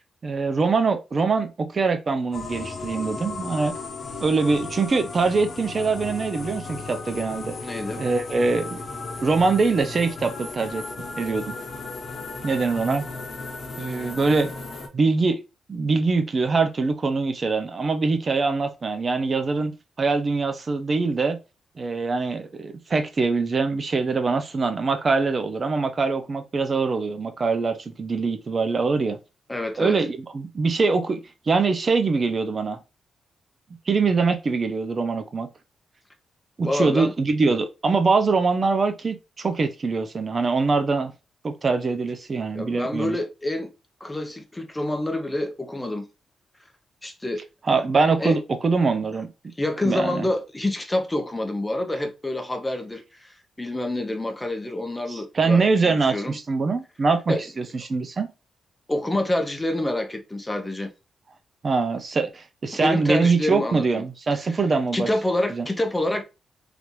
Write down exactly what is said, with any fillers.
E, roman o- roman okuyarak ben bunu geliştireyim dedim. Hani öyle bir çünkü tercih ettiğim şeyler benim neydi biliyor musun kitapta genelde? Neydi? E, e, roman değil de şey kitapları tercih et- ediyordum. Ne denir ona? E, böyle bilgi bilgi yüklü her türlü konuyu içeren ama bir hikaye anlatmayan. Yani yazarın hayal dünyası değil de e, yani e, fact diyebileceğim bir şeyleri bana sunan. Makale de olur ama makale okumak biraz ağır oluyor. Makaleler çünkü dili itibariyle ağır ya. Evet, evet. Öyle bir şey oku yani şey gibi geliyordu bana. Film izlemek gibi geliyordu roman okumak. Valla ben Uçuyordu, gidiyordu. Ama bazı romanlar var ki çok etkiliyor seni. Hani onlar da çok tercih edilesi yani ya ben bilemiyorum. böyle en klasik kült romanları bile okumadım. İşte Ha ben en okudum, okudum onları. yakın Yani zamanda hiç kitap da okumadım bu arada. Hep böyle haberdir, bilmem nedir, makaledir. Onlarla sen ne üzerine konuşuyorum. açmıştın bunu? Ne yapmak Ya, istiyorsun şimdi sen? okuma tercihlerini merak ettim sadece. Ha se- Benim sen benim hiç tercihlerimi yok mu anlatayım. diyorsun? Sen sıfırdan mı Kitap olarak başlayacaksın? kitap olarak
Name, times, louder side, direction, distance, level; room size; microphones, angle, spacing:
voice 1, 0.2-3.8 4.2-7.5 8.0-8.8 9.2-10.8 11.2-11.5 12.4-13.0 13.8-14.5 14.9-15.4 15.7-19.7 20.0-21.4 21.8-29.2 29.8-31.2 31.5-32.8 33.9-35.5 36.6-41.1 41.4-43.2 47.7-49.3 49.8-50.2 55.1-58.3 61.6-65.1 65.5-65.7, right 4 dB, 40° right, 0.5 m, -23 dB
sound 1, 2.3-14.9, left 3 dB, 55° left, 0.8 m, -35 dB
voice 2, 7.6-8.0 29.5-30.0 36.6-37.1 42.5-43.7 44.0-46.1 47.0-47.4 48.2-48.4 49.6-56.4 57.3-57.4 58.9-60.9 62.7-64.0 64.4-64.6 64.9-66.2, left 1 dB, 15° left, 0.6 m, -27 dB
3.2 x 2.5 x 3.0 m
cardioid pair, 90°, 0 cm